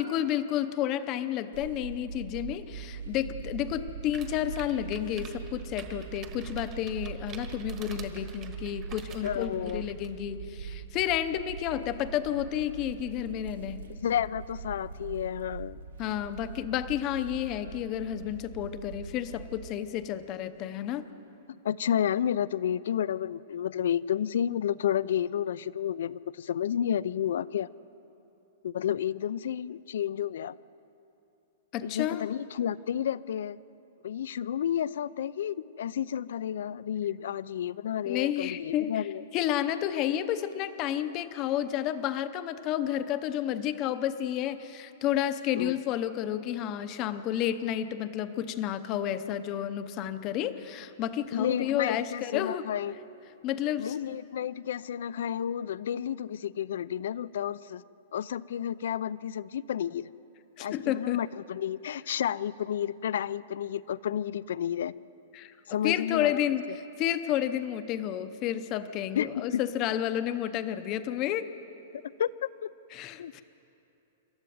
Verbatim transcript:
बिल्कुल बिल्कुल थोड़ा टाइम लगता है नई नई चीज़ें में। देख देखो तीन चार साल लगेंगे सब कुछ सेट होते। कुछ बातें अ, ना तुम्हें बुरी लगेगी उनकी, कुछ उनको बुरी हम्म, लगेंगी। फिर एंड में क्या होता है पता तो होता ही है कि एक ही घर में रहना है। रहना तो साथ ही है, हाँ। हाँ बाकी बाकी हाँ ये है कि अगर हस्बैंड सपोर्ट करे फिर सब कुछ सही से चलता रहता है ना। अच्छा यार, मेरा तो वेट ही बड़ा बन, मतलब एकदम से ही मतलब थोड़ा गेन होना शुरू हो गया। मेरे को तो समझ नहीं आ रही हुआ क्या, मतलब एकदम से ही चेंज हो गया। ये अच्छा पता नहीं खिलाते ही रहते हैं, ये शुरू में ही ऐसा होता है कि ऐसे ही चलता रहेगा? अरे ये आज ये बना रहे हैं, कल ये नहीं बना रहे हैं। खिलाना तो है ही है, बस अपना टाइम पे खाओ, ज्यादा बाहर का मत खाओ, घर का तो जो मर्जी खाओ। बस ये है थोड़ा स्केड्यूल हम्म, फॉलो करो कि हाँ शाम को लेट नाइट मतलब कुछ ना खाओ ऐसा जो नुकसान करे। बाकी खाओ लेट पियो नाइट ऐश कैसे करो ना खाएं? मतलब। नहीं, लेट नाइट कैसे ना खाएं? वो डेली तो किसी के घर डिनर होता है, और स- और सबके घर क्या बनती सब्जी? पनीर। आज क्या बना? मटर पनीर, शाही पनीर, कढ़ाई पनीर, और पनीर ही पनीर है। समझ फिर ही नहीं आ थोड़े रहा दिन मुझे। फिर थोड़े दिन मोटे हो फिर सब कहेंगे "ओ, ससुराल वालों ने मोटा कर दिया तुम्हें"।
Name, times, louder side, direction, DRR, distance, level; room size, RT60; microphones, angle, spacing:
voice 1, 0.0-13.9 16.0-21.1 31.7-32.3 38.1-39.0 39.3-52.7 53.4-54.0 60.6-61.2 65.3-65.5 65.8-71.5 72.9-73.4, left 11 dB, 25° left, 12 dB, 0.7 m, -31 dB
sound 1, 1.5-19.7, right 5 dB, 90° right, 1.4 m, -42 dB
keyboard typing, 4.0-10.1, right 7 dB, 20° right, 1.2 m, -48 dB
voice 2, 9.2-9.8 13.9-15.8 21.6-27.7 28.6-30.6 31.8-33.6 34.0-39.2 45.6-45.8 51.3-52.9 53.8-57.8 58.1-60.1 60.6-64.9 65.7-66.3 69.2-69.6 72.2-72.7 73.2-73.4, left 9 dB, 65° left, 19 dB, 0.5 m, -31 dB
26.5 x 13.5 x 9.3 m, 2.9 s
supercardioid pair, 175°, 0 cm